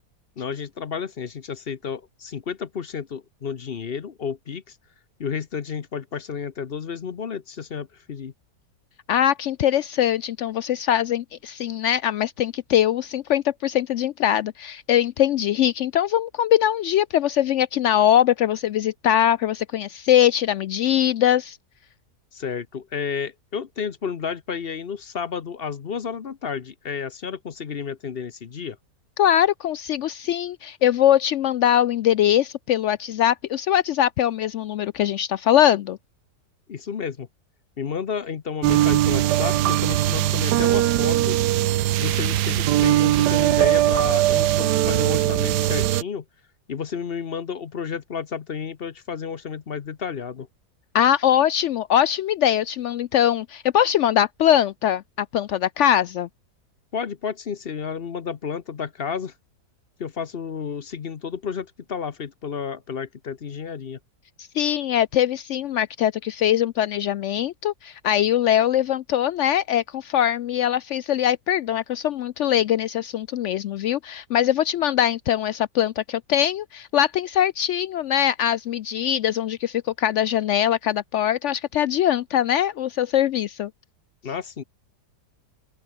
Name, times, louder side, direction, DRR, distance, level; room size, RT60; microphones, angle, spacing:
voice 1, 0.4-4.8 5.2-8.3 22.3-28.8 36.7-37.3 37.8-41.4 42.0-46.2 46.7-50.5 56.9-59.3 60.0-64.0 84.2-84.6, left 6 dB, 45° left, 0.9 m, -31 dB
voice 2, 9.1-21.6 29.2-36.0 50.9-56.3 64.4-83.7, left 11 dB, 85° left, 0.6 m, -22 dB
sound 1, 38.6-46.0, right 14 dB, 80° right, 1.3 m, -20 dB
open air
omnidirectional pair, 1.8 m